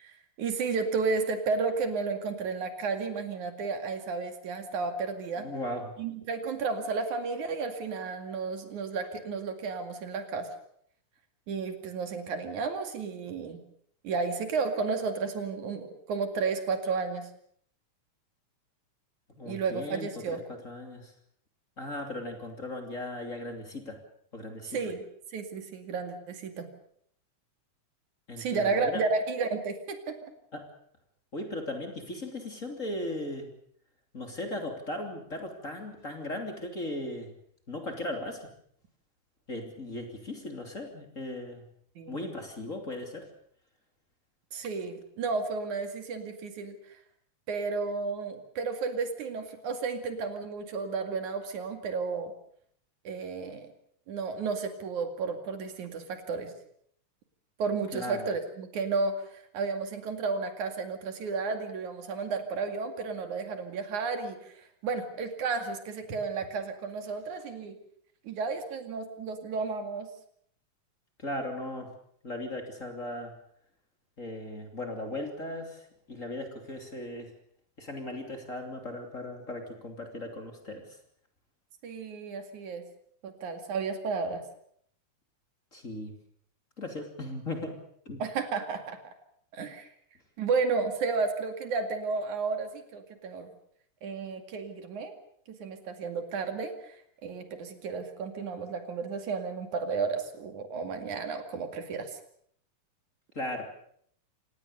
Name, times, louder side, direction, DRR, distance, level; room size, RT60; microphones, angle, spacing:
voice 1, 0.0-5.5 6.0-10.5 11.5-13.6 14.0-17.3 19.5-20.5 24.7-25.0 25.3-26.7 28.4-30.2 42.0-42.2 44.5-46.8 47.5-52.3 53.1-53.7 54.1-56.5 57.6-67.8 68.2-70.1 81.8-82.8 83.2-84.4 88.2-89.0 89.5-89.9 90.4-93.5 94.0-95.2 95.5-102.1, right 4 dB, 75° right, 7 dB, 3.7 m, -32 dB
voice 2, 5.4-5.9 19.3-21.1 21.8-24.0 24.3-24.8 28.3-29.0 30.5-30.7 31.3-33.5 34.1-37.3 37.7-38.5 39.5-41.6 42.1-43.3 57.9-58.3 71.2-71.9 72.2-73.3 74.2-77.3 77.8-81.0 85.7-86.1 86.8-87.8 88.0-88.2 103.3-103.6, left 1 dB, 25° left, 4 dB, 3.1 m, -37 dB
27.5 x 18.5 x 6.8 m, 0.66 s
omnidirectional pair, 3.4 m